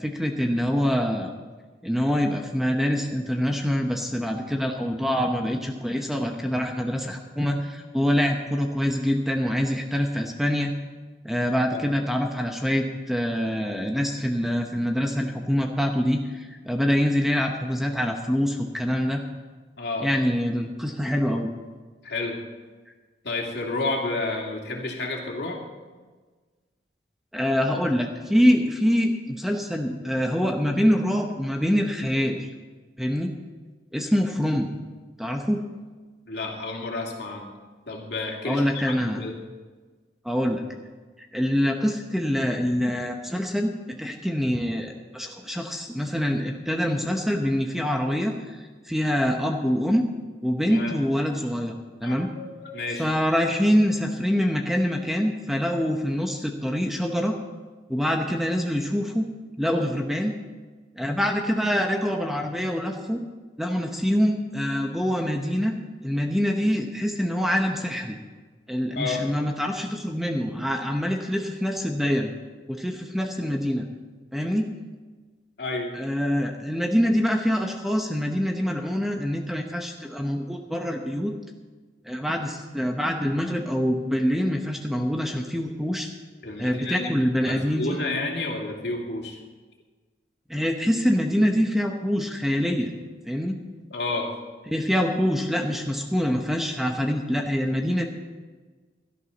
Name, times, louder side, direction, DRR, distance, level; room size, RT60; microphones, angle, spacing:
voice 1, 0.0-1.3 1.8-10.7 11.2-19.2 20.0-21.5 27.3-32.5 33.0-33.3 33.9-34.7 35.2-35.6 38.5-39.2 40.2-40.6 41.3-48.5 48.8-50.0 50.4-51.7 52.0-52.3 53.0-57.4 57.9-59.3 59.6-60.3 61.0-63.2 63.6-65.7 66.0-68.2 68.7-72.3 72.7-73.9 74.3-74.7 75.9-81.3 82.0-86.1 86.6-88.0 90.5-92.9 93.3-93.5 94.7-98.1, equal, ahead, 3 dB, 0.9 m, -25 dB
voice 2, 19.8-20.1 22.0-22.4 23.2-25.6 36.3-37.5 37.9-39.3 45.2-45.3 50.7-50.9 52.0-53.1 69.0-69.2 75.6-76.0 86.4-87.2 87.4-89.4 93.9-94.3, left 3 dB, 65° left, 0 dB, 2.7 m, -30 dB
17.5 x 13.0 x 4.1 m, 1.4 s
head